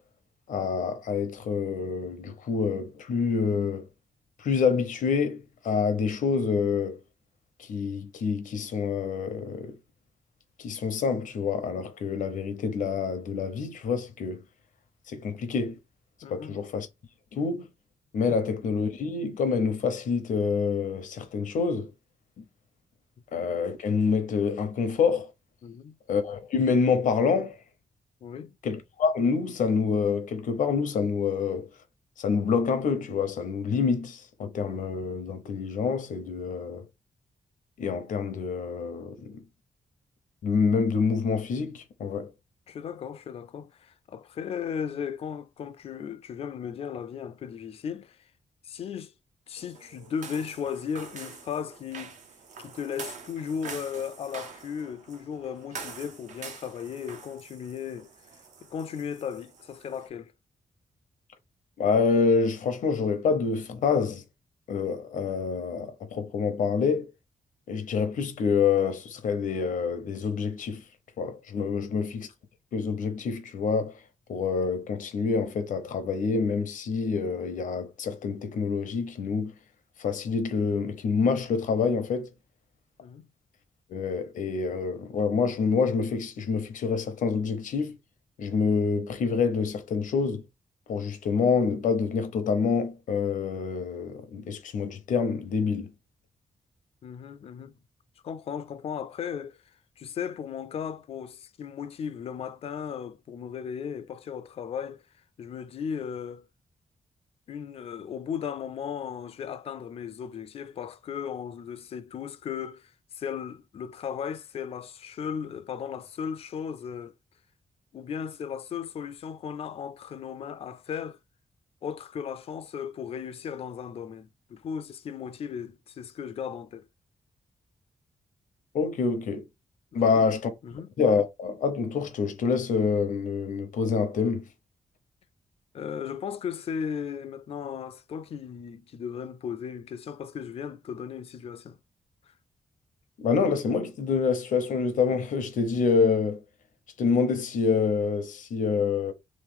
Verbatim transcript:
à, à être euh, du coup euh, plus, euh, plus habitué à des choses euh, qui, qui, qui sont, euh, qui sont simples, tu vois. Alors que la vérité de la, de la vie, tu vois, c'est que c'est compliqué. C'est pas Mhm. toujours facile et tout. Mais la technologie, comme elle nous facilite euh, certaines choses, euh, qu'elle nous mette euh, un confort, Mhm. euh, humainement parlant, Oui. quelque part, nous, ça nous, euh, quelque part, nous, ça nous, euh, ça nous bloque un peu, tu vois, ça nous limite en termes euh, d'intelligence et de, euh, et en termes de, euh, de- même de mouvement physique, en vrai. Je suis d'accord, je suis d'accord. Après, j'ai- quand, comme tu, tu viens de me dire, la vie est un peu difficile. Si, je- si tu devais choisir une phrase qui, qui te laisse toujours euh, à l'affût, euh, toujours euh, motivé pour bien travailler et continuer, et continuer ta vie, ça serait laquelle? Bah, euh, je- franchement, j'aurais pas de phrase euh, euh, à proprement parler. Et je dirais plus que euh, ce serait des, euh, des objectifs, tu vois. Je me, je me fixe des objectifs, tu vois, pour euh, continuer en fait à travailler, même si euh, il y a certaines technologies qui nous facilitent le, qui nous mâchent le travail en fait. Mhm. Euh, et euh, ouais, moi, je, moi je me fixe, je me fixerai certains objectifs, je me priverai de certaines choses pour justement ne pas devenir totalement, euh, excuse-moi du terme, débile. Mhm, mhm. Je comprends, je comprends. Après, euh, tu sais, pour mon cas, pour ce qui me motive le matin, euh, pour me réveiller et partir au travail, je me dis, euh, une, euh, au bout d'un moment, je vais atteindre mes objectifs parce que on le sait tous que c'est le, le travail, c'est la seule, euh, pardon, la seule chose, euh, ou bien c'est la seule solution qu'on a entre nos mains à faire, autre que la chance, euh, pour réussir dans un domaine. Du coup, c'est ce qui me motive et c'est ce que je garde en tête. Ok, ok. Du Bah, coup, je t'en mhm. prie, à, à ton tour, je te, je te laisse euh, me, me poser un thème. Euh, je pense que c'est maintenant, c'est toi qui, qui devrais me poser une question parce que je viens de te donner une situation. Bah non, là, c'est moi qui t'ai donné la situation juste avant. Je t'ai dit, euh, je t'ai demandé si, euh, si, euh,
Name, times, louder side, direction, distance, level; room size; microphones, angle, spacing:
voice 1, 0.5-3.9 4.4-7.0 7.6-9.8 10.6-14.4 15.1-15.8 16.3-16.9 17.3-17.7 18.1-21.9 23.3-25.3 26.1-27.6 28.6-31.7 32.2-36.8 37.8-39.4 40.4-42.3 61.8-64.2 64.7-67.1 67.7-70.8 71.2-72.3 72.7-74.0 74.3-79.5 80.0-82.3 83.9-88.0 88.4-90.4 90.9-95.9 128.7-129.5 129.9-134.4 143.2-146.4 147.0-149.1, left 5 dB, 85° left, 0.8 m, -27 dB
voice 2, 16.2-16.6 25.6-26.0 28.2-28.5 42.7-48.2 48.6-49.1 49.5-52.2 52.6-58.1 58.6-60.3 71.7-72.0 83.0-83.3 97.0-97.8 98.2-105.0 105.4-106.5 107.5-117.1 117.9-121.2 121.8-126.9 129.9-130.4 130.6-130.9 135.7-141.8 142.2-142.3, left 7 dB, 50° left, 0.4 m, -36 dB
sound 1, 49.6-60.1, right 5 dB, 70° right, 0.8 m, -45 dB
3.2 x 3.1 x 3.6 m
wide cardioid pair, 180°, 13 cm